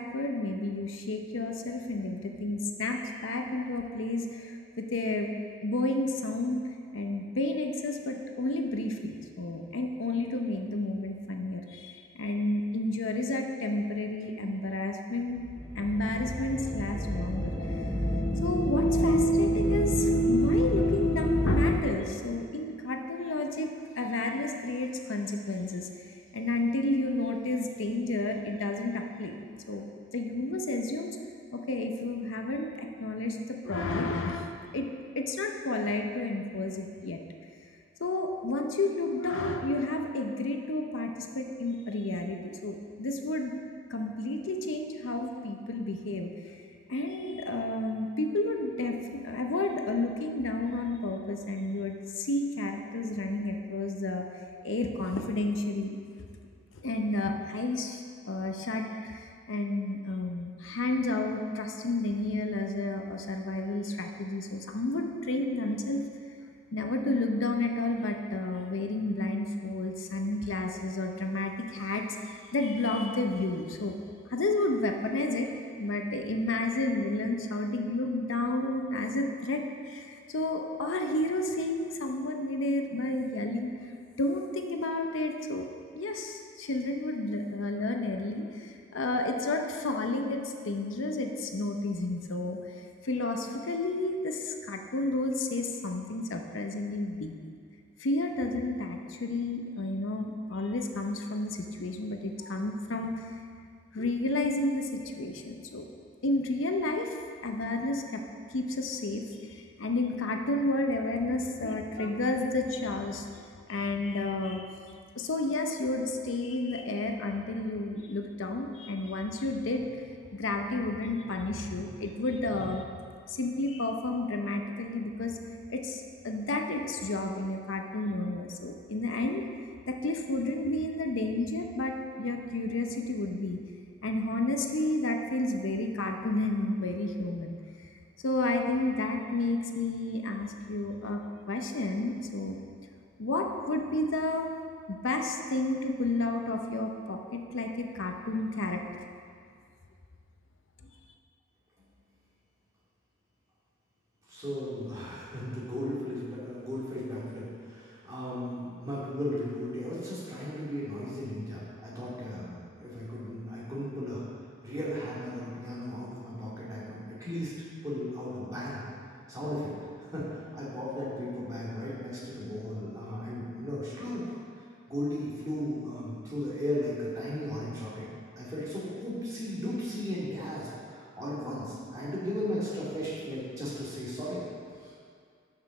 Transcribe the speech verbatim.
backward, maybe you shake yourself and everything snaps back into a place with a bowing sound, and pain exists but only briefly, so and only to make the moment funnier. And injuries are temporary, embarrassment embarrassments last longer. So what's fascinating is why looking down matters. So in cartoon logic, awareness creates consequences, and until you notice danger, it doesn't apply. So the universe assumes, okay, if you haven't acknowledged the problem, it it's not polite to enforce it yet. So once you look down, you have agreed to participate in reality. So this would completely change how people behave, and um, people would def- avoid uh, looking down on purpose, and you would see characters running across the air confidentially, and uh, eyes uh, shut, and um, hands out, trusting denial as a, a survival strategy. So some would train themselves never to look down at all, but uh, wearing blindfolds, sunglasses, or dramatic hats that block the view. So others would weaponize it, but imagine villains shouting "Look down" as a threat. So or heroes saying someone midair by yelling, "Don't think about it." So yes, children would le- uh, learn early. Uh, it's not falling; it's dangerous. It's noticing. So philosophically, this cartoon role says something surprisingly deep. Fear doesn't actually, uh, you know, always comes from the situation, but it comes from realizing the situation. So in real life, awareness kept, keeps us safe, and in cartoon world, awareness uh, triggers the chaos. And uh, so yes, you would stay in the air until you look down, and once you did, gravity wouldn't punish you. It would uh, simply perform dramatically because it's uh, that its job in a cartoon universe. So in the end, the cliff wouldn't be in the danger, but your curiosity would be. And honestly, that feels very cartoon and very human. So I think that makes me ask you a question. So what would be the best thing to pull out of your pocket like a cartoon character? So the goldfish uh, goldfish magnet, um my poor little goldie, I was just trying to be a noisy ninja. I thought, um, if i couldn't i couldn't pull a real hammer or a piano out of my pocket, I could at least pull out a bang sound effect. I popped that paper bag right next to the wall, uh, and you know shloomp, Goldie flew um, through the air like a tiny orange rocket. I felt so oopsie doopsie and gasped all at once. I had to give him extra fish, like just to say sorry.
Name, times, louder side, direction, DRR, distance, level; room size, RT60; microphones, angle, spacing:
voice 1, 0.0-5.3 5.6-6.6 6.9-15.4 15.8-17.9 18.3-29.4 29.7-29.9 30.1-31.2 31.5-34.9 35.2-37.2 38.0-43.5 43.9-46.3 46.9-49.0 49.2-54.3 54.6-56.0 56.7-66.0 66.7-74.0 74.3-75.5 75.8-83.9 84.2-92.6 93.0-97.3 98.0-103.2 103.9-105.9 106.2-107.2 107.4-108.2 108.5-113.4 113.7-114.7 115.2-122.9 123.3-125.4 125.7-129.4 129.9-133.6 134.0-137.5 137.8-137.9 138.2-141.2 141.5-142.6 143.2-144.5 144.9-149.0, left 2 dB, 85° left, 4 dB, 0.7 m, -31 dB
sound 1, 15.4-21.8, equal, 5° left, 0.7 m, -27 dB
voice 2, 154.3-164.2 164.6-167.5 167.8-168.9 169.3-169.7 170.1-174.4 174.9-178.1 178.4-184.4 184.8-184.9, left 1 dB, 15° right, -8 dB, 2.2 m, -36 dB
6.7 x 5.7 x 6.0 m, 2.2 s
head